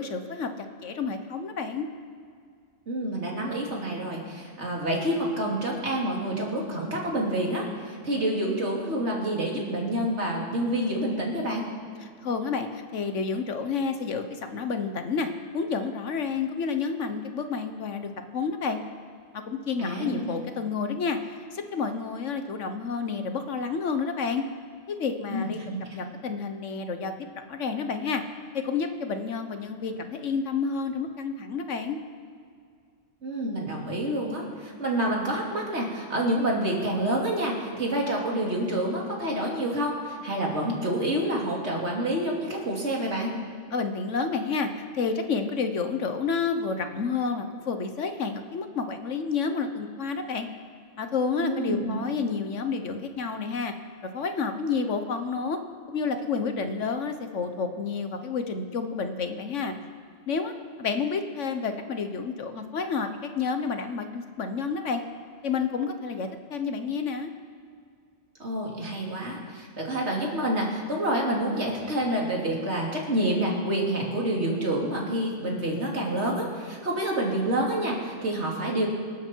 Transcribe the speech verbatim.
sự phối hợp chặt chẽ trong hệ thống đó bạn. Ừm, mình đã nắm ý phần này rồi. À, vậy khi mà cần trấn an mọi người trong lúc khẩn cấp ở bệnh viện á, thì điều dưỡng trưởng thường làm gì để giúp bệnh nhân và nhân viên giữ bình tĩnh vậy bạn? Thường á bạn thì điều dưỡng trưởng ha sẽ giữ cái giọng nói bình tĩnh nè, hướng dẫn rõ ràng cũng như là nhấn mạnh các bước mà an toàn đã được tập huấn đó bạn. Họ cũng chia nhỏ cái À, nhiệm vụ cho từng người đó nha, giúp cho mọi người á là chủ động hơn nè, rồi bớt lo lắng hơn nữa đó bạn. Cái việc mà ừm, liên tục cập nhật cái tình hình nè, rồi giao tiếp rõ ràng đó bạn ha, thì cũng giúp cho bệnh nhân và nhân viên cảm thấy yên tâm hơn trong lúc căng thẳng đó bạn. ừm, mình đồng ý luôn á. Mình mà mình có thắc mắc nè, ở những bệnh viện càng lớn á nha, thì vai trò của điều dưỡng trưởng á có thay đổi nhiều không? Hay là vẫn chủ yếu là hỗ trợ quản lý giống như các phụ xe vậy bạn? Ở bệnh viện lớn bạn ha, thì trách nhiệm của điều dưỡng trưởng nó vừa rộng hơn mà cũng vừa bị giới hạn ở cái mức mà quản lý nhóm hoặc là từng khoa đó bạn. Họ thường á là phải điều Ừm. phối nhiều nhóm điều dưỡng khác nhau này ha, rồi phối hợp với nhiều bộ phận nữa, cũng như là cái quyền quyết định lớn á, nó sẽ phụ thuộc nhiều vào cái quy trình chung của bệnh viện bạn ha. Nếu á, bạn muốn biết thêm về cách mà điều dưỡng trưởng họ phối hợp với các nhóm để mà đảm bảo chăm sóc bệnh nhân đó bạn, thì mình cũng có thể là giải thích thêm cho bạn nghe nè. Ồ, vậy hay quá! Vậy có thể bạn giúp mình nè, đúng rồi á, mình muốn giải thích thêm là về việc là trách nhiệm nè, quyền hạn của điều dưỡng trưởng mà khi bệnh viện nó càng lớn á. Không biết ở bệnh viện lớn á nha, thì họ phải điều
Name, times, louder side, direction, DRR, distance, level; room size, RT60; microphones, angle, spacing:
voice 1, 0.0-1.9 12.0-15.3 15.5-18.8 19.3-21.2 21.5-24.4 24.9-25.6 25.9-27.1 27.5-28.2 28.6-32.0 43.7-50.5 51.0-53.7 54.0-55.6 55.9-59.7 60.3-60.5 60.8-63.1 63.3-65.0 65.4-67.3, left 5 dB, 75° left, 7 dB, 1.4 m, -30 dB
voice 2, 2.9-11.6 19.8-20.3 25.3-25.8 33.2-43.3 51.4-51.9 68.4-78.9, right 1 dB, 65° right, -2 dB, 3.3 m, -28 dB
26.5 x 11.5 x 4.6 m, 2.2 s
omnidirectional pair, 1.3 m